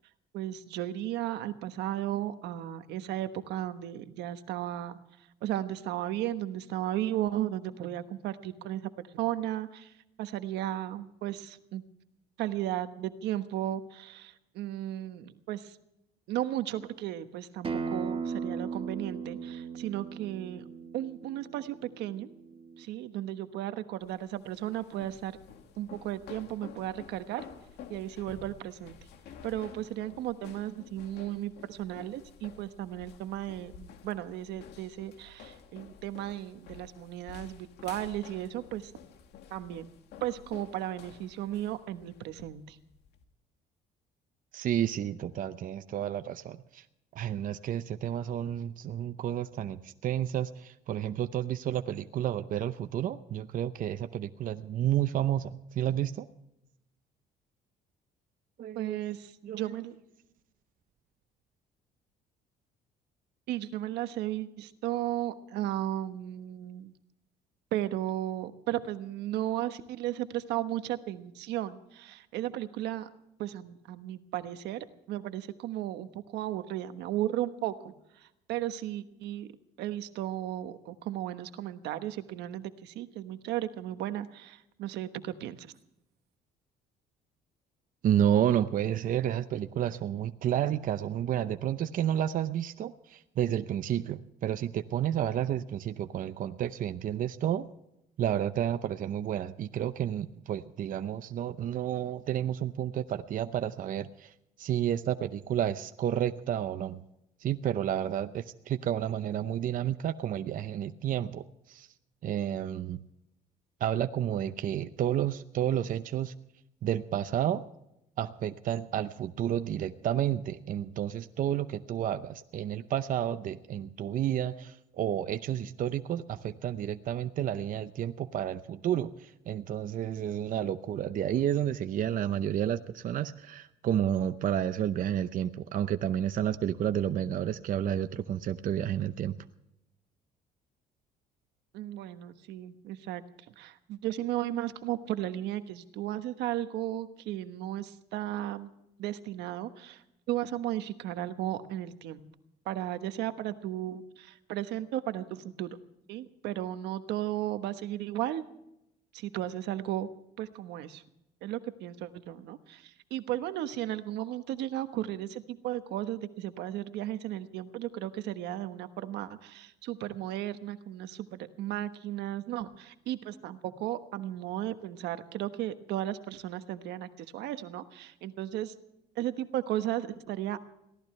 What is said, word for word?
Pues yo iría al pasado, a esa época donde ya estaba, o sea, donde estaba bien, donde estaba vivo, donde podía compartir con esa persona, pasaría pues un- calidad de tiempo, mm, pues no mucho porque pues tampoco sería lo conveniente, sino que un, un espacio pequeño, ¿sí? Donde yo pueda recordar a esa persona, pueda estar un poco de tiempo, me pueda recargar y ahí sí vuelvo al presente. Pero pues serían como temas así muy, muy personales y pues también el tema de, bueno, de ese, de ese eh, tema de, de las monedas virtuales y eso, pues también, pues como para beneficio mío en el presente. Sí, sí, total, tienes toda la razón. Ay, no es que este tema son, son cosas tan extensas. Por ejemplo, ¿tú has visto la película Volver al Futuro? Yo creo que esa película es muy famosa. ¿Sí la has visto? Pues yo me, sí, yo me las he visto, am, pero, pero pues no así les he prestado mucha atención. Esa película, pues a, a mi parecer, me parece como un poco aburrida, me aburre un poco, pero sí he visto como buenos comentarios y opiniones de que sí, que es muy chévere, que es muy buena. No sé, ¿tú qué piensas? No, no puede ser. Esas películas son muy clásicas, son muy buenas. De pronto es que no las has visto desde el principio, pero si te pones a verlas desde el principio con el contexto y entiendes todo, la verdad te van a parecer muy buenas. Y creo que, mm, pues, digamos, no, no tenemos un punto de partida para saber si esta película es correcta o no. Sí, pero la verdad explica de una manera muy dinámica como el viaje en el tiempo. Em, Habla como de que todos los, todos los hechos del pasado afectan al futuro directamente. Entonces, todo lo que tú hagas en el pasado, de, en tu vida o hechos históricos, afectan directamente la línea del tiempo para el futuro. Entonces, es una locura. De ahí es donde se guían la mayoría de las personas como para eso el viaje en el tiempo. Aunque también están las películas de los Vengadores que habla de otro concepto de viaje en el tiempo. Mm, Bueno, sí, exacto. Yo sí me voy más como por la línea de que si tú haces algo que no está destinado, tú vas a modificar algo en el tiempo, para, ya sea para tu presente o para tu futuro, ¿sí? Pero no todo va a seguir igual si tú haces algo, pues como eso. Es lo que pienso yo, ¿no? Y pues bueno, si en algún momento llega a ocurrir ese tipo de cosas, de que se pueda hacer viajes en el tiempo, yo creo que sería de una forma súper moderna, con unas súper máquinas, no. Y pues tampoco a mi modo de pensar, creo que todas las personas tendrían acceso a eso, ¿no? Entonces, ese tipo de cosas estaría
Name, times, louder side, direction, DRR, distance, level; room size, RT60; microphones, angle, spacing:
voice 1, 0.3-5.0 5.4-9.9 10.2-11.8 12.4-15.7 16.3-20.7 20.9-22.3 22.8-25.4 25.8-27.5 27.9-29.0 29.4-38.9 39.5-39.9 40.2-42.8 58.7-60.0 63.5-66.9 67.7-73.1 73.4-76.1 76.3-77.9 78.5-79.5 79.8-85.7 141.7-143.2 143.6-148.7 149.0-150.0 150.3-152.2 152.7-155.8 156.1-158.4 159.1-160.1 160.4-161.0 161.4-178.7 179.2-180.6, right 13 dB, 85° right, 10 dB, 1.2 m, -35 dB
Acoustic guitar, 17.6-22.8, right 5 dB, 35° right, 1.5 m, -37 dB
sound 1, 24.0-43.2, left 7 dB, 80° left, 2.1 m, -51 dB
voice 2, 44.5-46.8 47.2-56.3 58.6-59.0 59.4-59.7 88.0-97.7 98.2-104.3 104.6-107.0 107.4-111.9 112.2-113.0 113.8-116.3 116.8-117.6 118.2-139.4, right 10 dB, 55° right, 10 dB, 0.7 m, -31 dB
22.5 x 16.5 x 3.3 m, 0.84 s
cardioid pair, 110°, 17 cm